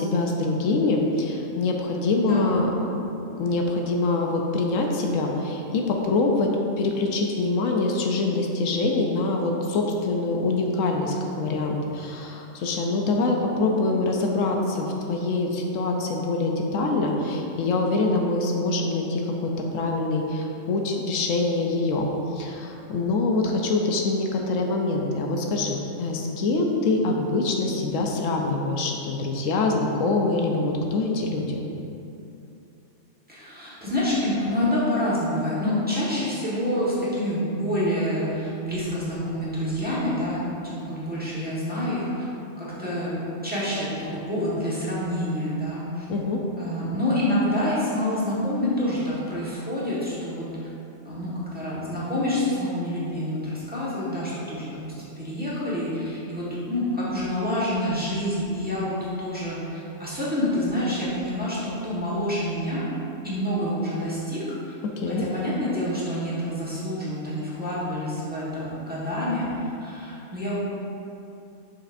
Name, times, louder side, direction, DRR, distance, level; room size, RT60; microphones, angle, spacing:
voice 1, 0.0-3.1 3.3-22.1 22.3-31.6 46.1-46.4 65.0-65.3, left 3 dB, 80° left, 1 dB, 1.0 m, -25 dB
voice 2, 2.3-2.6 33.3-42.2 42.6-43.2 43.4-46.0 46.6-50.5 51.0-62.9 63.2-64.7 65.1-70.6, left 1 dB, 10° right, -10 dB, 1.3 m, -27 dB
7.2 x 5.4 x 2.6 m, 2.8 s
omnidirectional pair, 1.3 m